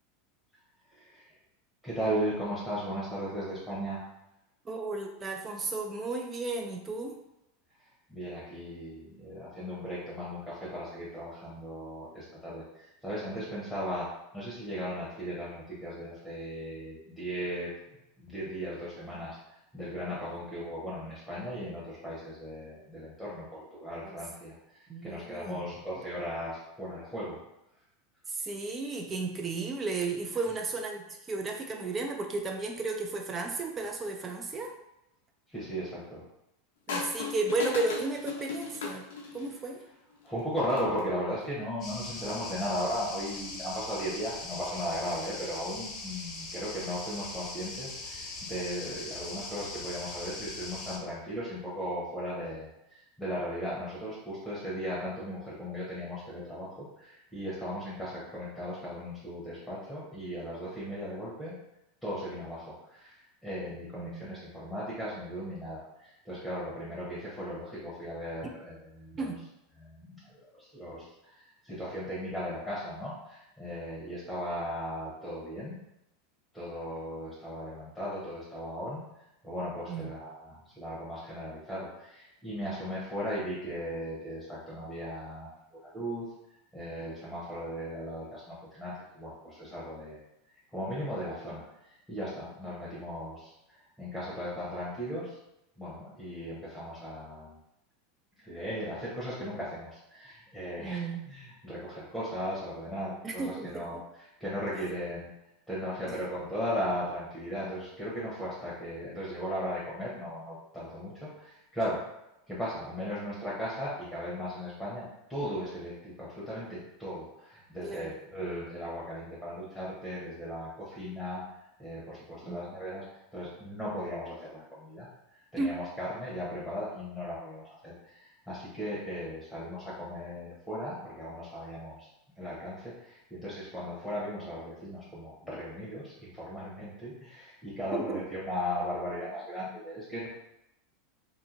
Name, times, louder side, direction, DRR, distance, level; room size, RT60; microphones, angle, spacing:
voice 1, 0.9-1.3 1.8-4.0 8.1-14.1 14.3-17.7 18.2-19.4 19.7-27.4 35.5-36.2 40.2-61.5 62.0-69.3 69.8-75.7 76.5-79.0 79.4-86.3 86.7-90.2 90.7-95.3 95.8-97.5 98.4-105.3 105.7-112.0 112.5-123.0 123.3-125.1 125.5-132.1 132.3-140.3, equal, ahead, -8 dB, 0.9 m, -37 dB
voice 2, 4.7-7.2 24.0-24.2 24.9-25.6 28.3-34.7 36.9-39.0 39.3-39.8 64.0-64.2 69.2-69.4 79.9-80.1 100.8-101.2 103.2-104.0 104.7-104.9 106.1-106.2 117.8-118.1 122.4-122.6 125.6-125.7 137.9-138.2, right 3 dB, 25° right, 3 dB, 0.3 m, -34 dB
sound 1, 36.9-39.6 40.6-41.0, left 4 dB, 80° left, 0.5 m, -37 dB
sound 2, 41.8-51.0, left 3 dB, 40° left, 0.7 m, -41 dB
2.6 x 2.6 x 2.5 m, 0.87 s
hypercardioid pair, 100°, 0 cm